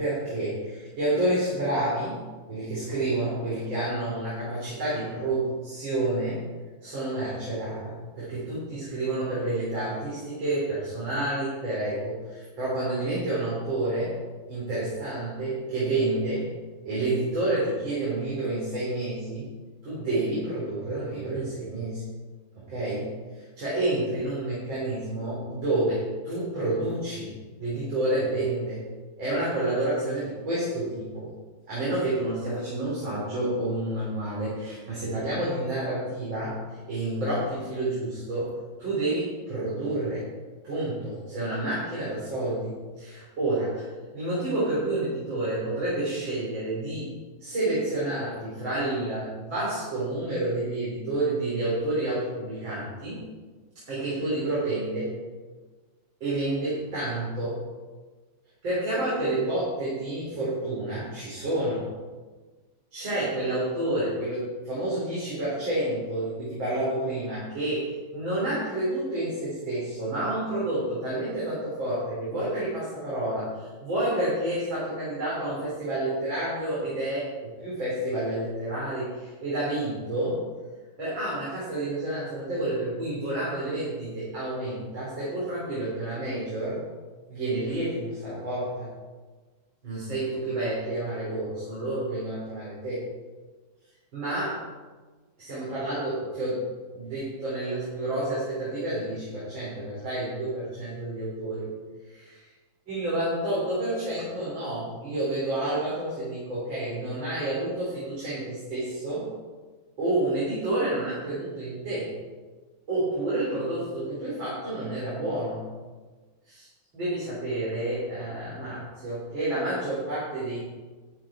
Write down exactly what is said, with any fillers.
Perché gli autori s bravi, quelli che scrivono, quelli che hanno una capacità di produzione, sono merce rara, perché tutti scrivono per velleità artistiche, personali, per ego. Però quando diventi un autore interessante, che vende e l'editore ti chiede un libro in sei mesi, tu devi produrre un libro in sei mesi, okay, cioè entri in un meccanismo dove tu produci, l'editore vende. È una collaborazione di questo tipo, a meno che tu non stia facendo un saggio o un manuale, ma se parliamo di narrativa e imbrocchi il filo giusto, tu devi produrre, punto. Sei una macchina da soldi. Ora, il motivo per cui un editore potrebbe scegliere di selezionarti fra il vasto numero degli editori degli autori autopubblicanti è che il tuo libro vende e vende tanto. Perché a volte le botte di fortuna ci sono. C'è quell'autore, quel famoso dieci per cento di cui ti parlavo prima, che non ha creduto in se stesso, ma ha un prodotto talmente tanto forte che vuoi per il passaparola, vuoi perché è stato candidato a un festival letterario ed è più festival letterari ed ha vinto, eh, ha una cassa di risonanza notevole per cui il volano delle vendite aumenta. Stai pur tranquillo che una major viene lì e ti bussa alla porta. Non sei tu che vai a chiamare loro, sono loro che vengono a chiamare te. Ma stiamo parlando, ti ho detto nelle più rose aspettative, del dieci per cento, in realtà è il due per cento degli autori. Il novantotto per cento no, io vedo Albatros e dico ok, non hai avuto fiducia in te stesso o un editore non ha creduto in te, oppure il prodotto che tu hai fatto non era buono. Devi sapere, eh, Marzio, che la maggior parte dei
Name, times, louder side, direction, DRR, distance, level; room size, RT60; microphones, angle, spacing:
voice 1, 0.0-2.2 2.5-6.4 6.8-14.2 14.5-16.5 16.8-19.5 19.8-22.0 22.7-27.3 27.6-28.8 29.2-31.3 31.7-40.3 40.6-43.9 44.1-47.1 47.4-53.2 53.7-55.2 56.2-57.6 58.6-61.8 62.9-80.4 81.0-86.8 87.3-88.9 89.8-93.0 94.1-94.6 95.4-96.7 96.9-101.7 102.0-102.5 102.9-109.3 110.0-112.1 112.9-115.6 116.4-116.7 116.9-120.6, right 1 dB, 80° right, -8 dB, 5.0 m, -29 dB
13.0 x 11.0 x 4.5 m, 1.3 s
omnidirectional pair, 2.1 m